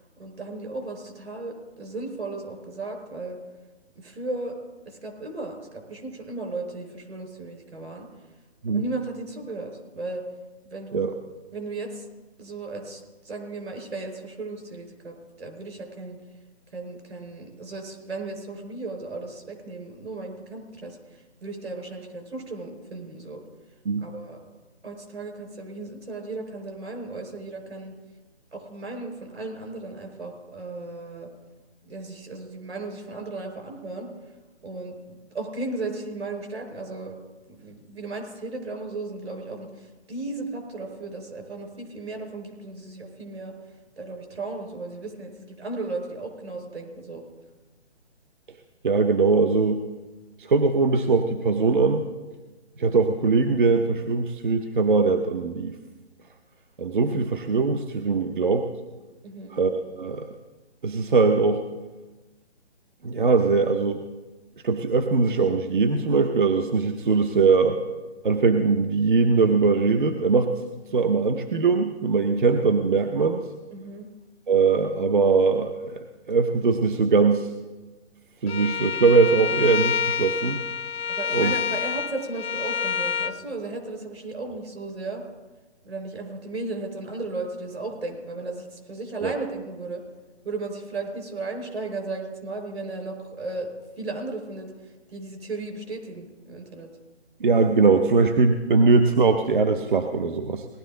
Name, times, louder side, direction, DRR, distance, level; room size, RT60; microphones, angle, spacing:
voice 1, 0.2-3.4 4.0-4.6 4.8-8.1 8.7-10.2 10.6-11.1 11.5-12.1 12.4-16.2 16.7-23.4 24.0-24.4 24.8-27.9 28.5-31.3 31.8-34.1 34.6-37.2 37.5-43.5 44.0-47.2 59.2-59.5 73.7-74.1 81.1-85.2 85.8-90.0 90.4-93.7 94.0-96.9, right 2 dB, 70° right, 3 dB, 4.6 m, -35 dB
voice 2, 48.8-49.8 50.4-52.0 52.8-55.8 56.8-58.6 59.5-60.3 60.8-61.6 63.0-64.0 64.6-67.8 68.2-70.5 70.9-73.4 74.5-77.5 78.4-80.6 81.3-81.5 89.2-89.3 97.4-100.7, right 4 dB, 50° right, 6 dB, 0.7 m, -21 dB
Bowed string instrument, 78.5-83.3, left 7 dB, 65° left, 0.9 m, -28 dB
18.5 x 12.0 x 3.8 m, 1.2 s
hypercardioid pair, 170°, 34 cm